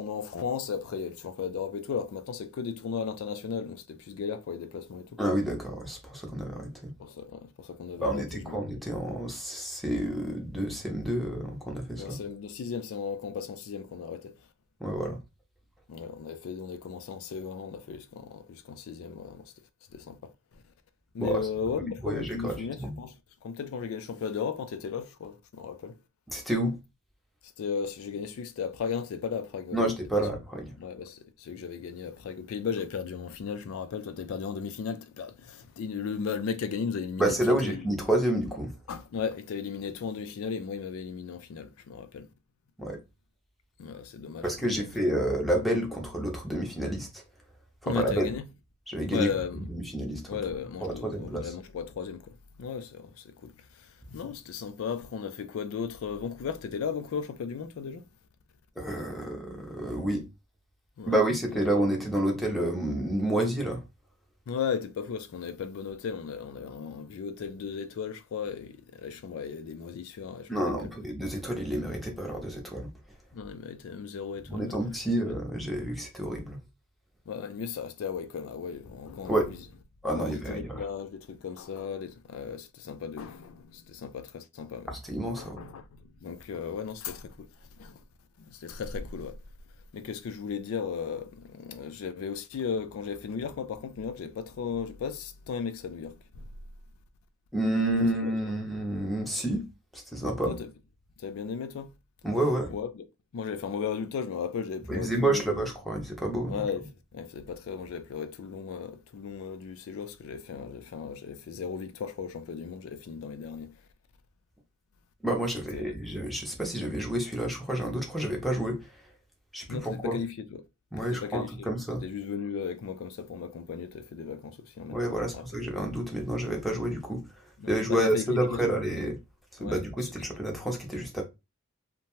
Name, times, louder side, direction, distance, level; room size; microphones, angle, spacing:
voice 1, 0.0-5.2 7.0-8.6 12.0-14.3 15.9-19.5 19.9-20.6 21.1-23.1 23.4-26.0 27.6-29.8 30.8-37.3 37.6-37.9 38.9-42.3 43.8-44.9 47.9-48.5 49.1-49.7 50.3-58.1 58.8-58.9 61.0-61.1 61.5-61.7 64.5-70.9 71.9-72.0 73.3-74.8 77.3-79.6 80.1-85.0 85.4-88.0 88.4-89.4 89.9-96.4 100.4-100.7 101.2-101.9 102.7-103.0 103.3-105.7 106.5-113.7 115.7-115.8 119.7-120.6 121.0-121.7 122.0-125.5 127.6-128.7 129.6-130.1, left 6 dB, 70° left, 0.3 m, -36 dB
voice 2, 5.2-6.9 8.0-12.2 14.8-15.2 21.2-21.5 22.0-23.0 26.3-26.8 29.7-30.7 37.2-38.7 42.8-43.0 44.4-47.2 47.8-48.3 48.9-49.3 49.6-50.4 50.8-51.5 58.8-60.3 61.1-63.8 70.5-72.9 74.5-76.6 79.3-79.5 80.0-80.8 84.9-85.7 97.5-99.7 99.9-100.6 102.2-102.7 104.9-106.6 115.2-118.9 119.5-120.2 120.9-122.0 124.9-127.2 127.7-129.2 129.5-131.2, right 1 dB, ahead, 0.7 m, -29 dB
2.7 x 2.1 x 2.9 m
head